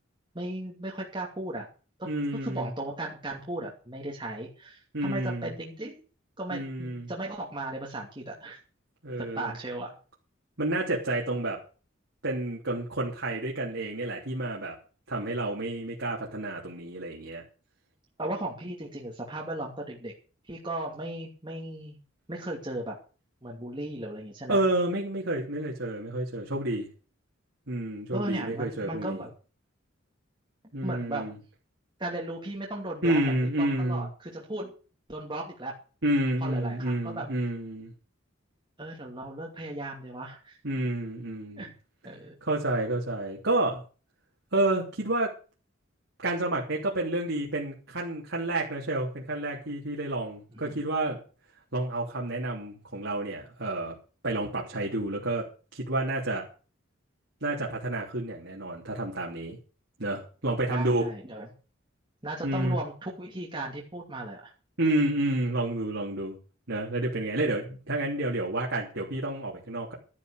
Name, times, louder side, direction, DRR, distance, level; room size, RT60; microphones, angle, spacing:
voice 1, 0.3-1.7 2.0-2.1 2.4-6.0 6.4-8.6 9.3-9.9 18.2-20.1 20.5-22.0 22.3-23.0 23.4-24.6 28.1-29.3 30.8-31.2 32.0-34.7 35.1-35.7 36.4-37.3 38.8-40.6 41.6-41.7 42.0-42.4 50.6-50.7 60.7-61.5 62.2-64.5, right 1 dB, 25° right, -3 dB, 2.7 m, -36 dB
voice 2, 2.1-2.7 4.9-5.5 6.5-7.1 9.0-9.5 10.6-11.6 12.2-14.8 15.1-17.4 24.5-26.9 27.7-29.2 30.7-31.4 33.0-34.1 36.0-37.9 40.6-41.7 42.4-43.8 44.5-45.3 46.2-51.2 51.7-54.0 54.2-55.5 55.7-56.5 57.4-59.6 60.0-61.1 62.4-62.8 64.8-66.4 66.7-70.0, right 1 dB, 60° right, -4 dB, 3.4 m, -29 dB
13.5 x 10.0 x 6.7 m, 0.37 s
head